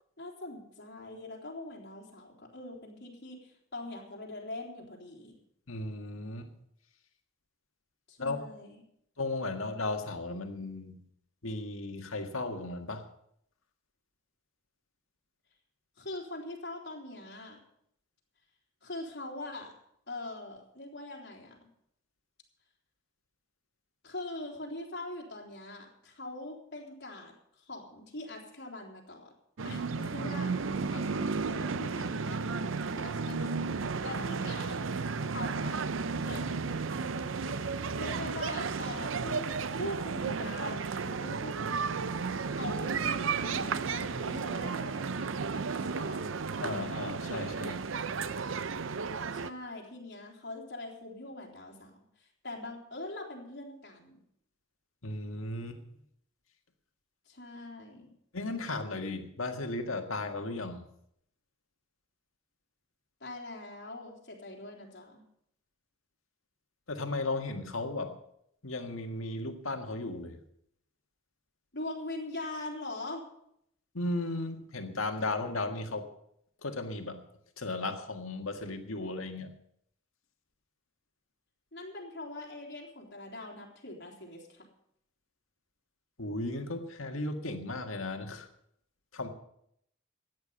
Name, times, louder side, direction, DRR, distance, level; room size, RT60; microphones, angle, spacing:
voice 1, 0.2-5.3 8.1-8.8 16.0-17.6 18.8-19.7 20.1-21.7 24.0-29.3 29.6-30.9 31.4-34.8 35.3-35.9 36.2-36.8 37.9-39.5 39.8-46.4 49.3-54.2 57.3-58.1 63.2-65.2 71.7-73.2 81.7-84.7, left 2 dB, 55° left, -1 dB, 3.5 m, -43 dB
voice 2, 5.7-6.5 8.2-8.4 9.2-11.0 11.4-13.1 30.9-31.3 41.3-41.4 46.6-47.9 55.0-55.8 58.3-60.8 66.9-68.1 68.6-70.4 73.9-76.1 76.6-77.2 77.6-79.5 86.2-88.5 89.1-89.3, left 2 dB, 85° left, 5 dB, 1.8 m, -35 dB
sound 1, 29.6-49.5, right 4 dB, 70° right, 0.6 m, -33 dB
14.0 x 9.5 x 6.9 m, 0.72 s
head